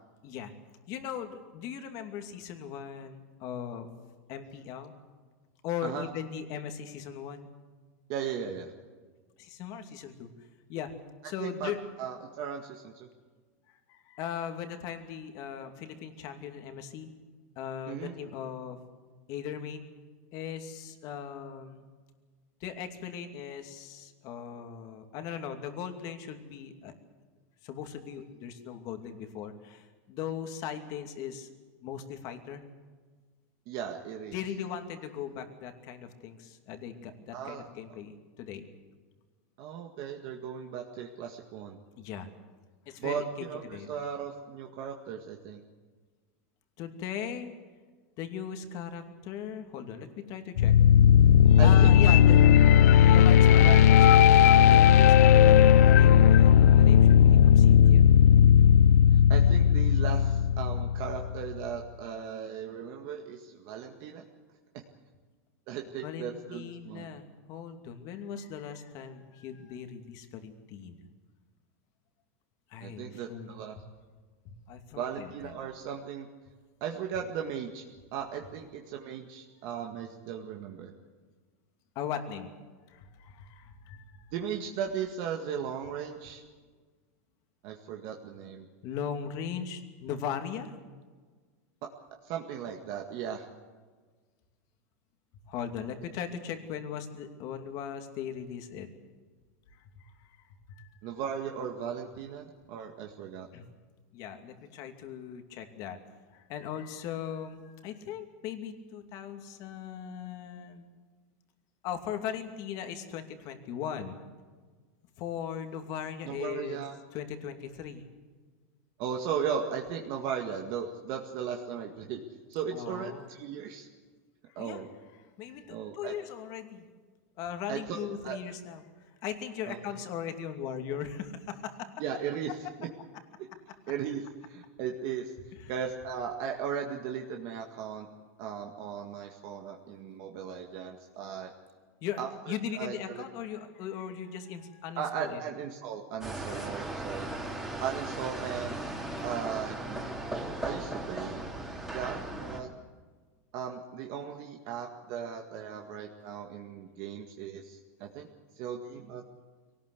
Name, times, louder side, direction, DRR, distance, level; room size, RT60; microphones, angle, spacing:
voice 1, 0.9-3.9 4.3-4.9 5.6-7.5 9.4-10.3 10.7-10.9 11.2-11.8 13.7-17.1 17.6-18.8 19.3-19.9 20.3-21.9 22.6-26.9 27.6-31.5 31.8-32.6 34.3-38.7 42.0-42.3 42.9-43.9 46.8-47.5 48.2-50.7 51.6-52.4 53.0-58.0 66.0-71.0 72.7-73.6 74.4-75.5 81.9-82.5 82.9-84.3 88.8-90.7 95.5-98.9 99.7-100.9 103.5-103.7 104.1-106.0 106.3-110.9 111.8-114.2 115.2-116.8 117.1-118.0 122.7-123.3 124.5-124.9 125.4-126.9 127.4-131.9 135.5-135.7 142.0-145.4 146.5-146.8 147.2-147.4 149.2-149.3, left 8 dB, 45° left, 6 dB, 2.7 m, -39 dB
voice 2, 8.1-8.7 11.4-11.7 12.0-13.1 17.9-18.1 33.7-34.4 37.3-37.7 39.6-41.8 43.0-45.6 51.6-52.4 53.6-53.9 54.4-54.7 59.1-64.2 65.7-67.1 72.8-73.8 75.0-76.3 76.8-77.8 78.1-80.9 84.3-86.4 87.6-88.7 92.2-93.5 101.0-103.5 116.3-116.9 119.0-122.2 122.5-123.9 124.6-124.9 125.7-126.1 127.7-128.4 129.7-129.8 132.0-132.5 132.8-132.9 133.9-134.2 134.5-135.3 135.7-138.1 138.4-141.5 142.2-143.3 145.0-147.3 147.8-148.8 149.2-150.0 150.6-151.4 151.8-152.7 153.5-158.3 158.6-159.2, right 8 dB, 50° right, 2 dB, 1.9 m, -37 dB
sound 1, 50.6-61.5, left 9 dB, 75° left, 0.7 m, -17 dB
sound 2, 146.2-152.6, right 1 dB, 5° right, 3.2 m, -37 dB
23.0 x 18.5 x 8.3 m, 1.4 s
supercardioid pair, 140°, 8 cm